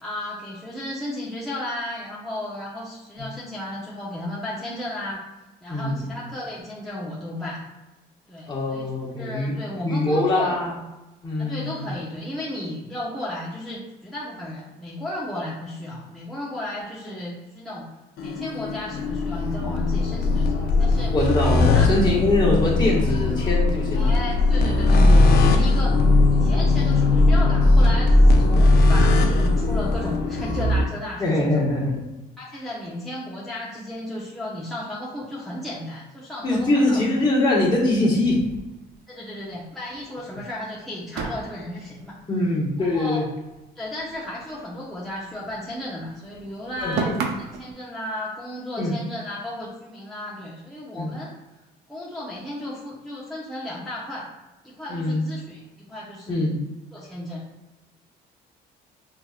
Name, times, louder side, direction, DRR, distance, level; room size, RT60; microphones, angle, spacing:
voice 1, 0.0-5.2 5.6-7.6 8.3-8.9 9.2-10.5 11.4-17.9 18.2-21.1 21.7-21.9 23.9-31.6 32.4-37.0 39.1-42.2 42.8-43.2 43.8-51.3 51.9-54.3 54.6-56.5 56.9-57.4, left 1 dB, ahead, -7 dB, 0.8 m, -34 dB
voice 2, 5.7-6.1 8.5-9.5 9.8-10.7 11.2-11.9 21.1-24.1 31.2-32.0 36.4-38.4 42.3-43.3 46.8-47.2 48.8-48.9 50.9-51.1 54.9-55.2 56.3-56.6, left 2 dB, 25° left, -5 dB, 1.3 m, -23 dB
sound 1, 18.2-30.8, left 2 dB, 70° left, 0.6 m, -19 dB
sound 2, 38.2-39.6 39.9-40.0 40.3-40.4 41.1-43.6 43.9-45.7 46.0-47.7, right 5 dB, 85° right, 0.5 m, -34 dB
5.7 x 2.6 x 2.4 m, 1.0 s
cardioid pair, 110°, 17 cm